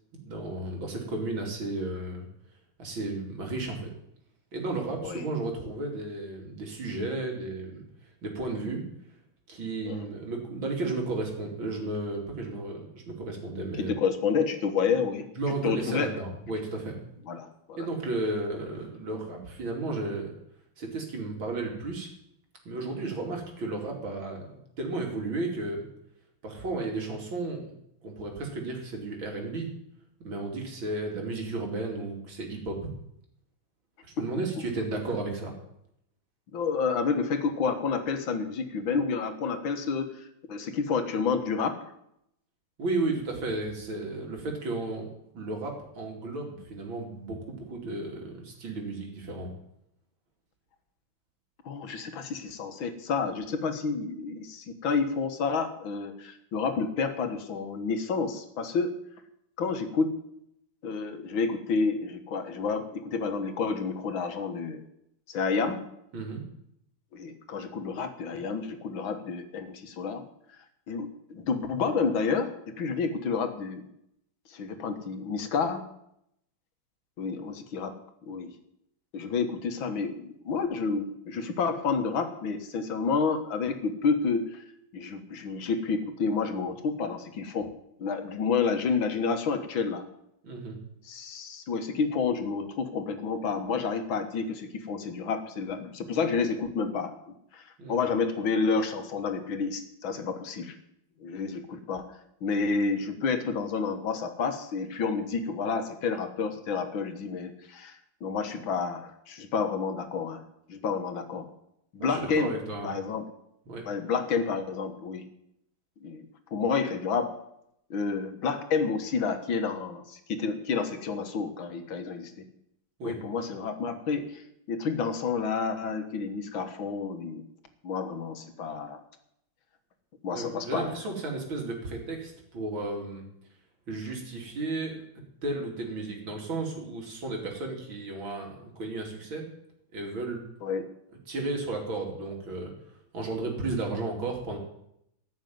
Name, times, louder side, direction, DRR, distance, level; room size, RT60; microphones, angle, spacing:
voice 1, 0.2-2.3 2.8-3.9 4.5-7.8 8.2-8.9 9.5-14.0 15.4-17.0 17.8-20.3 20.8-22.1 22.6-25.9 26.4-27.8 28.0-29.7 30.2-32.9 34.0-35.5 42.8-49.5 66.1-66.4 90.4-90.8 97.8-98.1 112.0-112.9 113.7-113.9 123.0-123.2 130.3-133.2 133.9-135.0 135.4-139.5 139.9-140.4 141.3-142.7 143.1-144.6, right 2 dB, 80° right, 1 dB, 3.5 m, -33 dB
voice 2, 13.8-15.3 15.6-16.2 17.3-17.9 34.2-34.3 34.7-34.8 36.5-41.8 51.7-59.0 59.6-60.1 60.8-64.8 65.3-65.8 67.1-70.3 70.9-73.9 74.5-75.9 77.2-78.0 78.3-78.5 79.1-84.6 84.9-87.7 88.0-90.1 91.0-100.8 101.2-102.1 102.4-110.4 110.7-111.5 111.9-112.6 112.8-113.3 113.9-115.2 116.0-117.4 117.9-122.4 123.0-127.4 127.8-129.0 130.2-131.0 140.6-140.8, left 5 dB, 85° left, 7 dB, 2.1 m, -30 dB
14.5 x 6.4 x 9.4 m, 0.77 s
omnidirectional pair, 2.1 m